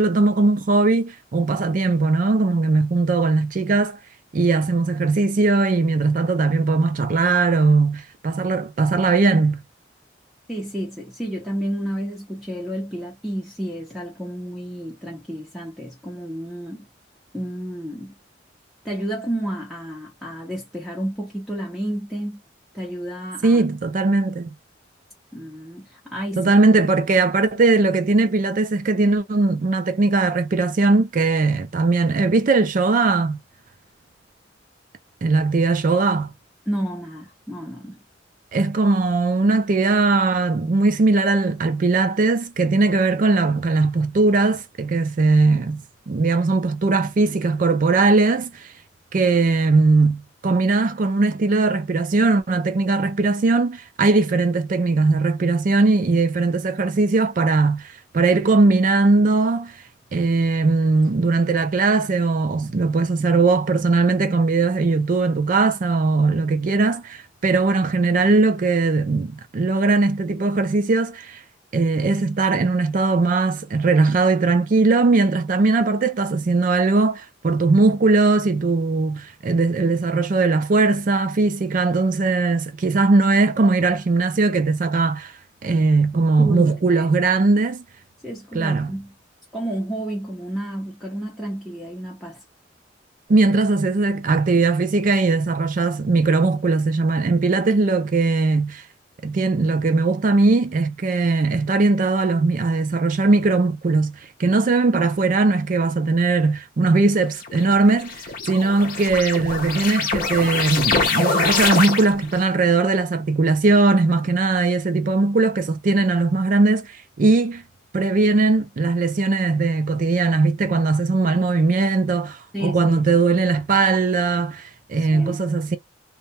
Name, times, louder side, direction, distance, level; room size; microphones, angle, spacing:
voice 1, 0.0-4.0 4.3-9.6 23.4-24.5 26.4-33.4 35.2-36.3 38.5-48.7 49.1-59.8 60.1-71.4 71.7-85.3 85.6-87.8 88.5-88.9 93.3-98.8 99.2-117.6 117.9-125.8, right 3 dB, 45° right, 0.4 m, -19 dB
voice 2, 10.5-16.9 17.3-18.2 18.8-22.4 22.7-23.6 25.3-26.5 36.7-38.0 86.4-87.1 88.2-89.1 89.5-92.4 122.5-123.0 125.0-125.4, right 1 dB, ahead, 0.6 m, -31 dB
sound 1, 107.4-112.4, left 4 dB, 50° left, 0.6 m, -24 dB
2.3 x 2.1 x 2.8 m
head